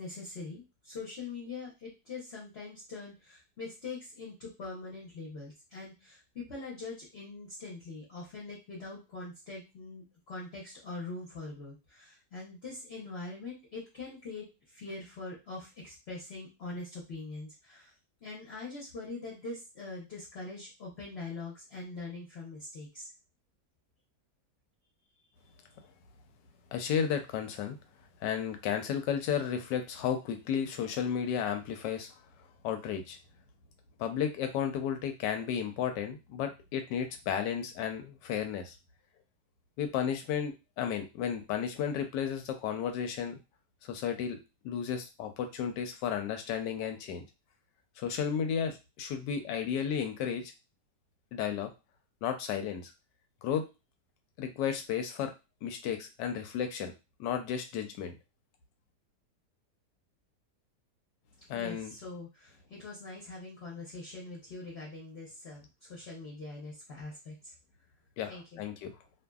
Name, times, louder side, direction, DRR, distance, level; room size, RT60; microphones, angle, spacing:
voice 1, 0.0-17.9 18.2-23.1 61.5-67.5 68.3-68.6, left 3 dB, 50° left, -5 dB, 0.8 m, -43 dB
voice 2, 26.7-27.8 28.2-32.1 32.6-33.2 34.0-38.7 39.8-43.4 43.8-44.4 44.6-47.3 48.0-50.5 51.3-51.7 52.2-52.9 53.4-53.6 54.4-55.3 55.6-56.9 57.2-58.2 61.5-61.9 68.2-68.9, left 8 dB, 90° left, 6 dB, 1.2 m, -33 dB
2.6 x 2.6 x 2.2 m, 0.27 s
omnidirectional pair, 1.8 m